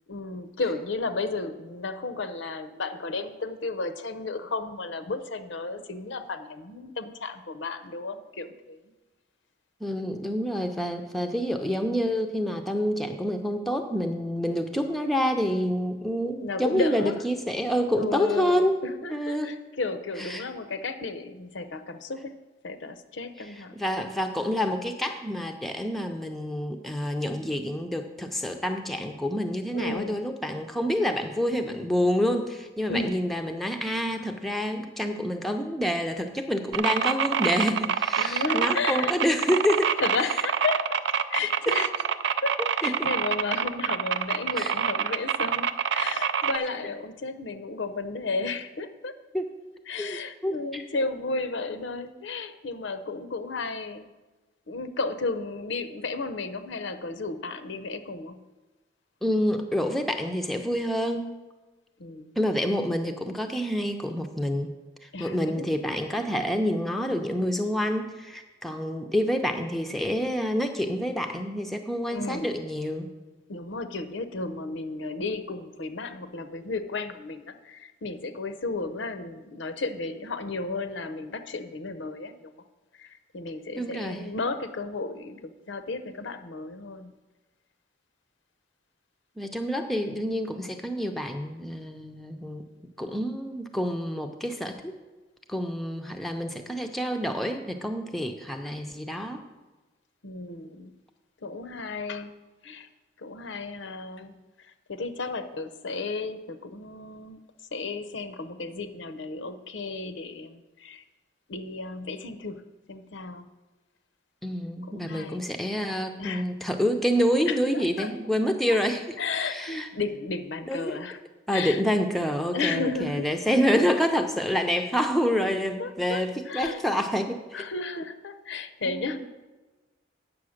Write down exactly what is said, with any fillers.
Ừm, kiểu như là, bây giờ nó không còn là bạn có đem tâm tư vào tranh nữa không, mà là bức tranh đó chính là phản ánh tâm trạng của bạn, đúng không? Kiểu thế. Ừm, đúng rồi, và và ví dụ giống như khi mà tâm trạng của mình không tốt, mình mình được trút nó ra thì, ừm, Nó giống cũng như là được đỡ. chia sẻ, ừ, cũng tốt hơn. Ừ. Ừ. Kiểu kiểu, đúng là một cái cách để giải tỏa cảm xúc ấy, giải tỏa stress, căng thẳng. và và cũng là một cái cách mà để mà mình ờ, nhận diện được thực sự tâm trạng của mình như thế nào á. Ừm, Đôi lúc bạn không biết là bạn vui hay bạn buồn luôn, nhưng mà bạn nhìn ừm. vào mình nói à, thật ra bức tranh của mình có vấn đề, là thực chất mình cũng đang có vấn đề. Nó không có được. Thật á? Nhưng mà mà hôm nào mà vẽ người ta học vẽ xong, quay lại là "Ôi chết, mình cũng có vấn đề." Ừm, trêu vui vậy thôi, nhưng mà cũng cũng hay. Ừm, cậu thường đi vẽ một mình không hay là có rủ bạn đi vẽ cùng không? Ừm, rủ với bạn thì sẽ vui hơn, Ừm. nhưng mà vẽ một mình thì cũng có cái hay của một mình. Một mình thì bạn có thể nhìn ngó được những người xung quanh, còn đi với bạn thì sẽ nói chuyện với bạn thì sẽ không quan sát được Ừm. nhiều. Đúng rồi, kiểu như, thường mà mình, ờ, đi cùng với bạn hoặc là với người quen của mình á, mình sẽ có cái xu hướng là nói chuyện với họ nhiều hơn là mình bắt chuyện với người mới ấy, đúng không? Thì mình sẽ Đúng rồi. sẽ bớt cái cơ hội được giao tiếp với các bạn mới hơn. Và trong lớp thì đương nhiên cũng sẽ có nhiều bạn ờ, cũng cùng một cái sở thích, cùng hoặc là mình sẽ có thể trao đổi về công việc hoặc là gì đó. Ừm, cũng hay, cũng hay ha. Thế thì chắc là tớ sẽ tớ cũng sẽ xem có một cái dịp nào đấy ok để đi ờ, vẽ tranh thử xem sao. Ừ, Cũng và mình cũng hay. sẽ ờ, thử cái núi núi gì đấy quên mất tiêu rồi. Đỉnh đỉnh bàn cờ à? Ờ, đỉnh bàn cờ, ok ok, để xem thử nó có thật sự là đẹp không rồi về feedback lại. Thế nhá.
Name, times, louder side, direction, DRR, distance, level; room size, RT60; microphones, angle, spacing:
voice 1, 0.1-8.8 16.4-17.2 18.0-22.3 22.6-23.8 29.7-30.2 32.9-33.3 38.2-39.5 40.0-41.0 41.3-41.9 42.4-49.2 49.9-54.1 54.7-58.4 62.0-62.4 65.1-65.7 72.1-72.6 73.5-82.5 83.0-87.1 100.2-100.9 101.4-102.3 102.6-102.9 103.2-104.3 104.7-107.4 107.7-111.0 111.5-113.5 114.9-115.5 116.2-116.5 117.5-118.1 119.2-121.2 121.5-121.8 122.2-123.3 123.8-123.9 125.8-126.8 127.5-129.3, left 3 dB, 70° left, 11 dB, 0.7 m, -33 dB
voice 2, 9.8-18.8 19.1-19.5 20.2-20.5 23.7-40.0 41.7-41.8 42.6-43.1 44.6-44.7 49.3-49.5 50.0-50.8 59.2-61.3 62.4-64.7 65.0-73.1 83.8-84.3 89.4-92.6 93.0-94.9 95.5-99.4 114.4-119.2 119.5-119.9 120.7-121.0 121.5-127.6 128.9-129.2, equal, ahead, 4 dB, 0.5 m, -28 dB
sound 1, 36.7-46.6, right 7 dB, 65° right, 0.4 m, -26 dB
8.6 x 6.4 x 6.4 m, 1.2 s
head